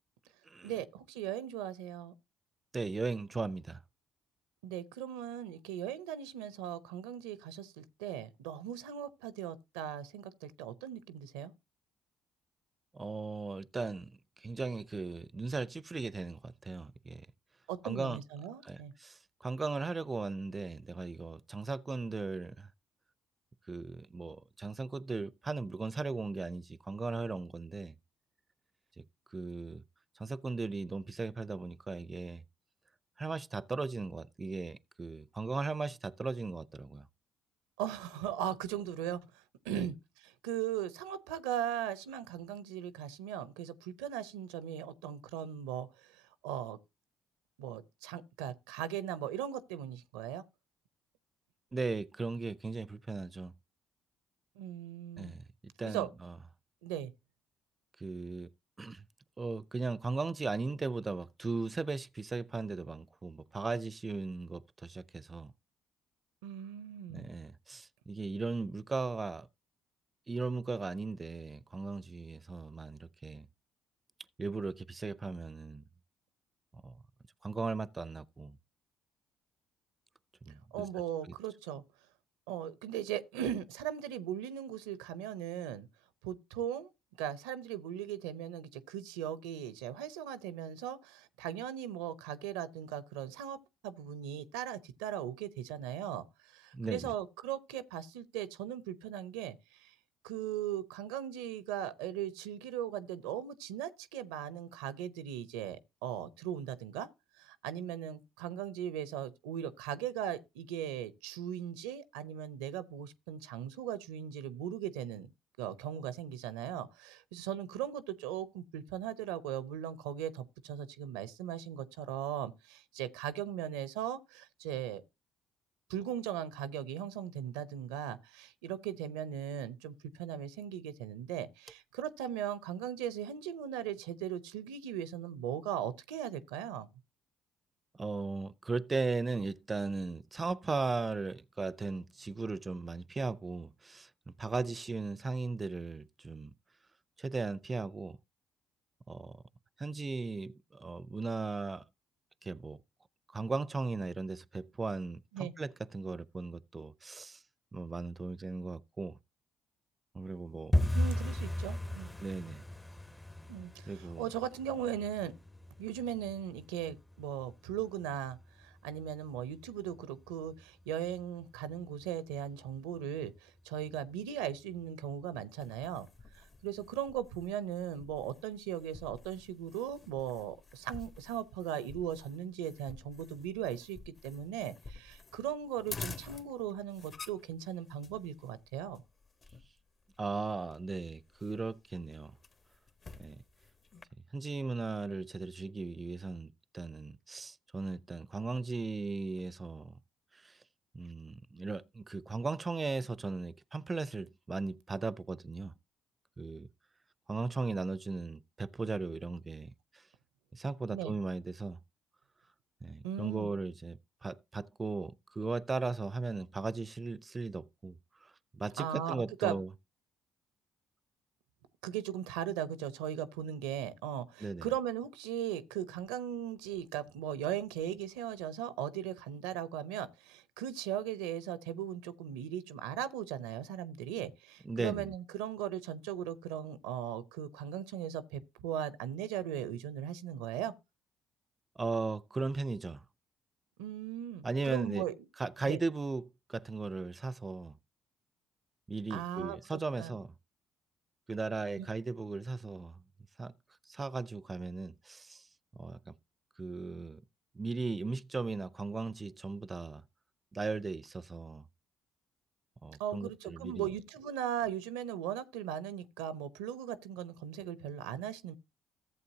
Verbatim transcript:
네. 혹시 여행 좋아하세요? 네. 여행 좋아합니다. 네. 그러면 이렇게 여행 다니시면서 관광지에 가셨을 때 '너무 상업화되었다.' 생각될 때 어떤 느낌 드세요? 어 일단 굉장히 그 눈살 찌푸리게 되는 것 같아요. 이게 어떤 관광 면에서요? 예 네. 관광을 하려고 왔는데 내가 이거 장사꾼들 그 뭐 장사꾼들 파는 물건 사려고 온 게 아니지 관광을 하러 온 건데 이제 그 장사꾼들이 너무 비싸게 팔다 보니까 이게 할 맛이 다 떨어지는 것 같 이게 그 관광을 할 맛이 다 떨어지는 것 같더라고요. 어 아 그 정도로요? 네. 그 상업화가 심한 관광지를 가시면 그래서 불편하신 점이 어떤 그런 뭐 어 뭐 장 그러니까 가게나 뭐 이런 것 때문이신 거예요? 네. 그런 게 굉장히 불편하죠. 음. 예. 일단 그래서 어 네. 그 어 그냥 관광지 아닌 데보다 막 두세 배씩 비싸게 파는 데도 많고 뭐 바가지 씌운 것부터 시작해서 음. 예예. 이게 이런 물가가 이런 물가가 아닌데 관광지에서만 이렇게 일부러 이렇게 비싸게 팔면은 어 이제 관광할 맛도 안 나고 좀 어 눈살 뭐 찌푸리게 되죠. 그렇죠. 어 근데 이제 사람들이 몰리는 곳을 가면은 보통 그러니까 사람들이 몰리게 되면은 이제 그 지역이 이제 활성화되면서 당연히 뭐 가게라든가 그런 상업화 부분이 따라 뒤따라오게 되잖아요. 네네. 그래서 그렇게 봤을 때 저는 불편한 게 그 관광지가 를 즐기려고 갔는데 너무 지나치게 많은 가게들이 이제 어 들어온다든가 아니면은 관광지에서 오히려 가게가 이게 주인지 아니면 내가 보고 싶은 장소가 주인지를 모르게 되는 그 경우가 생기잖아요. 그래서 저는 그런 것도 쪼끔 불편하더라고요. 물론 거기에 덧붙여서 지금 말씀하신 것처럼 이제 가격 면에서 이제 불공정한 가격이 형성된다든가 이렇게 되면은 좀 불편함이 생기게 되는데 그렇다면 관광지에서 현지 문화를 제대로 즐기기 위해서는 뭐가 어떻게 해야 될까요? 어 그럴 때는 일단은 상업화가 된 지구를 좀 많이 피하고 바가지 씌우는 상인들을 좀 최대한 피하고 어 현지 어 문화 이렇게 뭐 관광청이나 이런 데서 배포한 네. 팜플렛 같은 거를 보는 것도 뭐 많은 도움이 되는 것 같고 어 그리고 뭐 음 그럴 수 있죠. 음. 네네. 음. 어 그리고 저 같은 경우에는 요즘에는 이렇게 뭐 블로그나 아니면은 뭐 유튜브도 그렇고 여행 가는 곳에 대한 정보를 저희가 미리 알 수 있는 경우가 많잖아요. 그래서 그런 거 보면은 뭐 어떤 지역에서 어떤 식으로 뭐 상 상업화가 이루어졌는지에 대한 정보도 미리 알 수 있기 때문에 그런 거를 좀 참고로 하는 것도 괜찮은 방법일 것 같아요. 아 네. 그렇겠네요. 예. 이제 현지 문화를 제대로 즐기기 위해서는 일단은 저는 일단 관광지에서 음 이런 그 관광청에서 저는 이렇게 팜플렛을 많이 받아 보거든요. 그 관광청이 나눠주는 배포 자료 이런 게 생각보다 네. 도움이 많이 돼서 네 그런 음. 거를 이제 받 받고 그거에 따라서 하면은 바가지 실 쓸 일도 없고 맛집 같은 아 그러니까 것도 그게 조금 다르다 그죠? 저희가 보는 게. 어 네네. 그러면은 혹시 그 관광지 그러니까 뭐 여행 계획이 세워져서 "어디를 간다."라고 하면 그 지역에 대해서 대부분 쪼끔 미리 좀 알아보잖아요 사람들이. 네네. 그러면은 그런 거를 전적으로 그런 어 그 관광청에서 배포한 안내 자료에 의존을 하시는 거예요? 어 그런 편이죠. 음. 아니면 그럼 뭐 네 가 네. 가이드북 같은 거를 사서 미리 아 그 그렇구나. 서점에서 그 나라의 음. 가이드북을 사서 사 사 가지고 가면은 어 약간 그 미리 음식점이나 관광지 전부 다 나열돼 있어서 어 어 그런 그렇죠. 것들을 그럼 뭐 미리 유튜브나 요즘에는 워낙들 많으니까 뭐 블로그 같은 거는 검색을 별로 안 하시는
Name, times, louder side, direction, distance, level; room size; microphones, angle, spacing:
voice 1, 0.6-2.1 4.6-11.5 17.7-18.9 37.8-39.2 39.6-39.9 40.2-46.8 47.6-50.4 54.6-55.3 55.9-56.1 56.8-57.1 66.4-67.3 80.7-81.8 82.5-85.9 86.2-86.9 87.2-93.6 93.8-99.9 100.2-107.1 107.4-115.3 115.6-125.0 125.9-136.9 155.3-155.5 160.9-162.1 163.5-165.3 165.8-176.1 176.3-189.0 210.9-211.1 213.0-213.5 218.8-219.5 221.8-240.7 243.8-245.1 245.6-245.8 249.1-249.6 250.0-250.1 251.8-251.9 263.0-268.5, right 10 dB, 85° right, 0.6 m, -38 dB
voice 2, 2.7-3.8 12.9-17.3 17.8-18.2 18.6-22.7 23.7-28.0 29.0-29.1 29.3-29.8 30.2-32.4 33.2-37.1 39.7-39.9 51.7-53.5 55.2-55.4 55.8-56.3 58.0-58.5 58.8-59.0 59.4-65.5 67.1-69.5 70.3-73.5 74.4-75.8 76.8-76.9 77.4-78.6 80.4-80.9 81.2-81.3 96.7-97.1 138.0-144.1 144.4-146.5 147.2-148.2 149.1-149.3 149.8-151.8 152.4-152.8 153.3-157.4 157.7-159.2 160.1-160.8 162.2-162.6 163.9-164.3 190.2-192.3 193.2-193.4 194.3-200.0 200.3-200.6 200.9-205.7 206.4-206.7 207.3-210.0 210.5-211.8 212.8-219.7 224.4-224.7 234.6-235.1 241.8-243.0 244.4-245.0 245.4-247.8 248.9-250.3 251.3-253.0 253.4-253.5 253.9-255.4 255.8-256.1 256.6-257.2 257.5-260.0 260.5-261.6 262.8-263.9, right 3 dB, 30° right, 0.5 m, -37 dB
sound 1, 160.7-171.4 171.7-172.4 172.7-173.0 173.2-173.6 173.9-174.0 174.5-175.0 175.4-175.5 176.0-176.1, left 1 dB, 10° left, 0.6 m, -37 dB
sound 2, 175.6-194.1, left 4 dB, 40° left, 1.2 m, -51 dB
14.0 x 7.7 x 2.7 m
hypercardioid pair, 55°, 0 cm